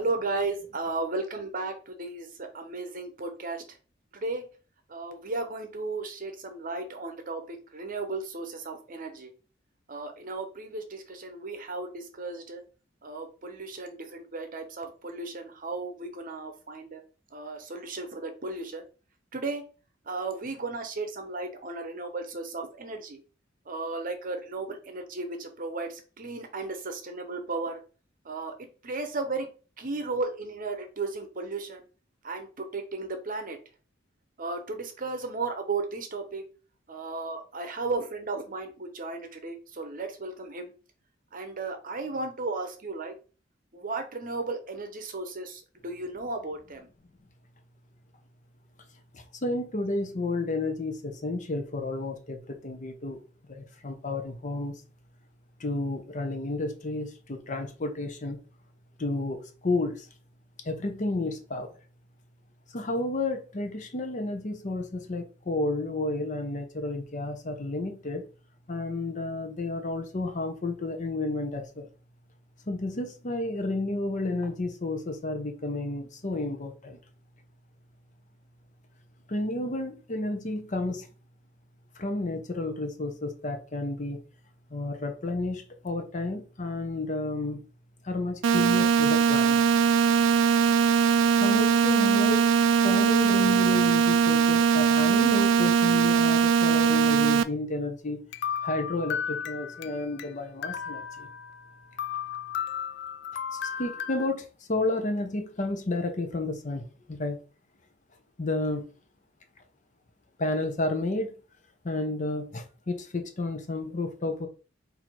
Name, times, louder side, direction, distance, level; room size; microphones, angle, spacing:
voice 1, 0.0-3.6 4.1-4.5 4.9-9.3 9.9-12.6 13.0-17.0 17.3-18.8 19.3-19.6 20.0-23.2 23.7-27.8 28.2-29.5 29.8-31.8 32.2-33.6 34.4-36.4 36.9-40.7 41.3-43.1 43.7-46.9, right 3 dB, 45° right, 0.9 m, -35 dB
voice 2, 49.1-53.2 53.5-54.7 55.6-58.4 59.0-60.1 60.6-61.7 62.7-68.2 68.7-71.9 72.7-77.0 79.3-81.1 82.0-84.2 84.7-87.6 88.0-89.6 91.4-92.4 92.8-98.2 98.6-101.3 103.5-107.4 108.4-108.9 110.4-111.3 111.8-114.5, left 2 dB, 40° left, 0.7 m, -31 dB
sound 1, 88.4-97.4, right 6 dB, 85° right, 0.4 m, -21 dB
sound 2, 98.3-100.3 100.6-101.7 102.0-104.3, left 8 dB, 60° left, 0.3 m, -34 dB
4.3 x 2.7 x 4.5 m
head